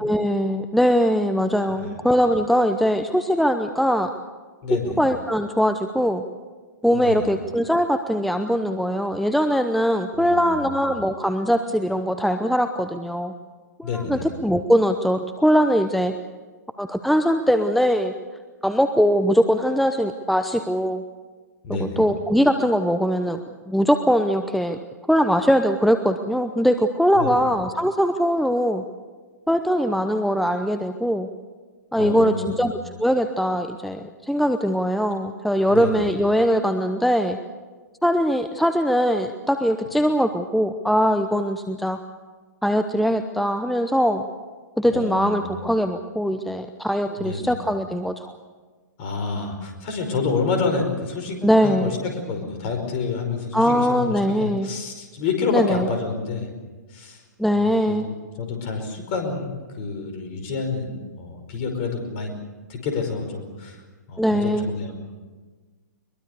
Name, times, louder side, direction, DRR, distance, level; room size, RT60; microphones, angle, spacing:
voice 1, 0.0-4.1 4.7-6.2 6.8-13.3 13.8-16.1 16.8-18.1 18.6-21.0 21.7-23.4 23.7-24.8 25.1-28.8 29.5-31.3 31.9-37.4 38.0-42.0 42.6-44.3 44.8-48.3 51.4-51.9 53.5-54.7 55.5-55.9 57.4-58.1 64.2-64.7, equal, ahead, 8 dB, 0.8 m, -21 dB
voice 2, 4.6-5.0 6.9-7.3 10.2-10.8 13.8-14.3 21.6-22.0 27.2-27.4 32.0-32.7 35.7-36.0 44.9-45.5 47.2-47.5 49.0-54.1 54.4-56.5 56.9-57.2 57.5-62.3 62.7-63.8 64.1-65.0, left 4 dB, 40° left, 5 dB, 5.3 m, -28 dB
22.5 x 22.5 x 6.8 m, 1.4 s
figure-of-eight pair, 120°, 10 cm